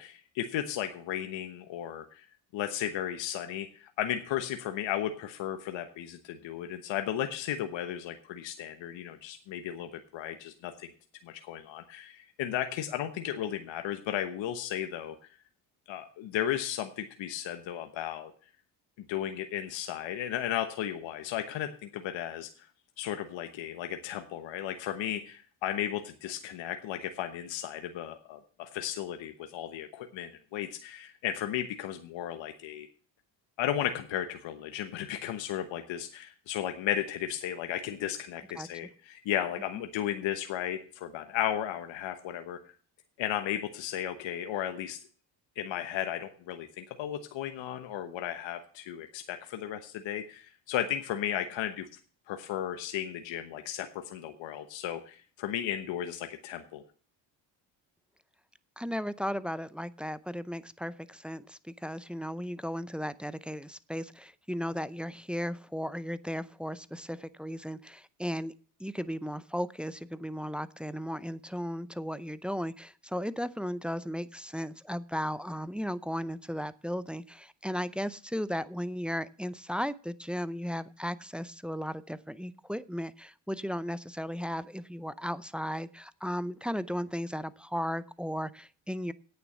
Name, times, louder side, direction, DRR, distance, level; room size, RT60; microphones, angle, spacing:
voice 1, 0.0-2.3 2.5-10.9 11.2-15.3 15.9-18.3 19.1-22.7 23.0-32.9 33.6-42.6 43.2-45.0 45.6-51.9 52.3-56.8, left 11 dB, 70° left, 7 dB, 1.1 m, -35 dB
voice 2, 58.8-68.5 68.8-89.1, equal, ahead, 15 dB, 0.5 m, -35 dB
8.9 x 6.9 x 8.3 m, 0.42 s
supercardioid pair, 65°, 46 cm